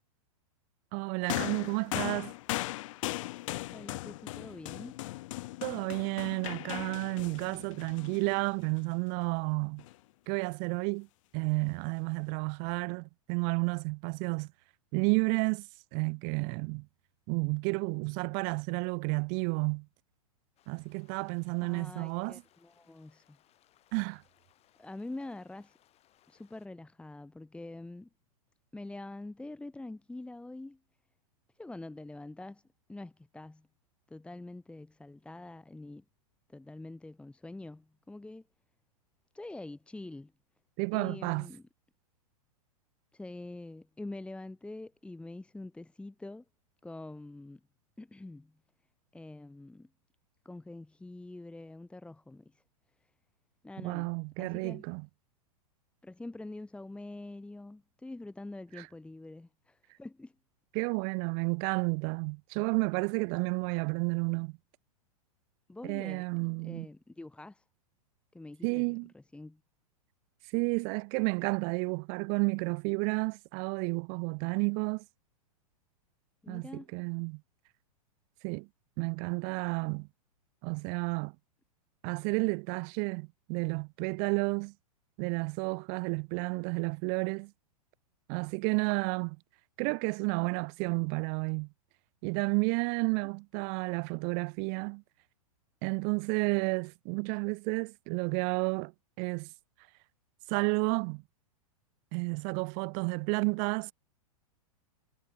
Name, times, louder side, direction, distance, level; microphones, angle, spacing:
voice 1, 0.9-2.3 5.6-9.8 10.3-11.1 11.3-14.5 14.9-15.7 15.9-16.9 17.3-19.9 20.7-22.4 23.9-24.2 40.8-41.5 53.8-55.1 60.7-64.5 65.9-66.9 68.6-69.1 70.5-75.0 76.5-77.4 78.4-78.7 79.0-80.1 80.6-81.3 82.0-84.7 85.2-87.5 88.3-89.4 89.8-91.7 92.2-95.0 95.8-98.9 99.2-99.5 100.5-101.2 102.1-103.9, right 40 dB or more, 45° right, 0.9 m, -31 dB
sound 1, 1.3-8.8 9.8-9.9, left 18 dB, 55° left, 0.5 m, -38 dB
voice 2, 3.7-5.0 21.6-23.4 24.8-25.8 26.3-28.1 28.7-30.8 31.6-32.6 32.9-33.7 34.1-36.0 36.5-38.5 39.3-40.3 40.9-41.7 43.1-46.5 46.8-47.6 48.0-48.6 49.1-49.9 50.4-52.6 53.6-54.8 56.0-60.3 65.7-66.3 66.6-67.6 68.3-69.6 76.4-76.9, left 2 dB, 5° left, 1.9 m, -45 dB
sound 2, 20.6-26.7, left 13 dB, 30° left, 7.0 m, -68 dB
hypercardioid pair, 110°, 19 cm